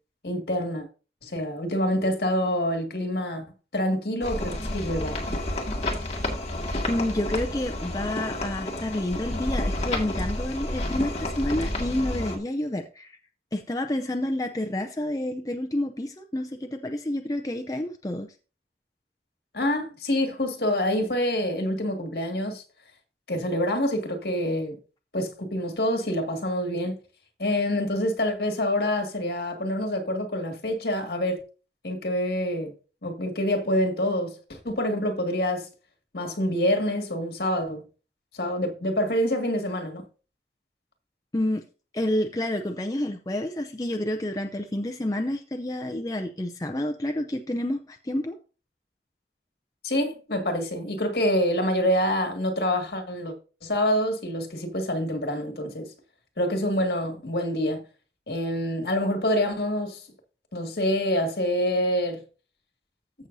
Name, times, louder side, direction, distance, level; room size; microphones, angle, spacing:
voice 1, 0.2-0.9 1.2-3.4 3.7-5.2 19.5-22.6 23.3-24.8 25.1-27.0 27.4-31.4 31.8-32.7 33.0-35.7 36.1-37.8 38.3-40.0 49.8-53.3 53.6-55.9 56.4-57.8 58.3-60.1 60.5-62.2, equal, 60° left, 2.1 m, -26 dB
sound 1, 4.2-12.4, left 1 dB, 35° left, 2.0 m, -30 dB
voice 2, 6.9-13.2 13.5-18.3 41.3-41.6 41.9-48.4, left 1 dB, 20° left, 0.5 m, -29 dB
14.5 x 6.2 x 2.7 m
head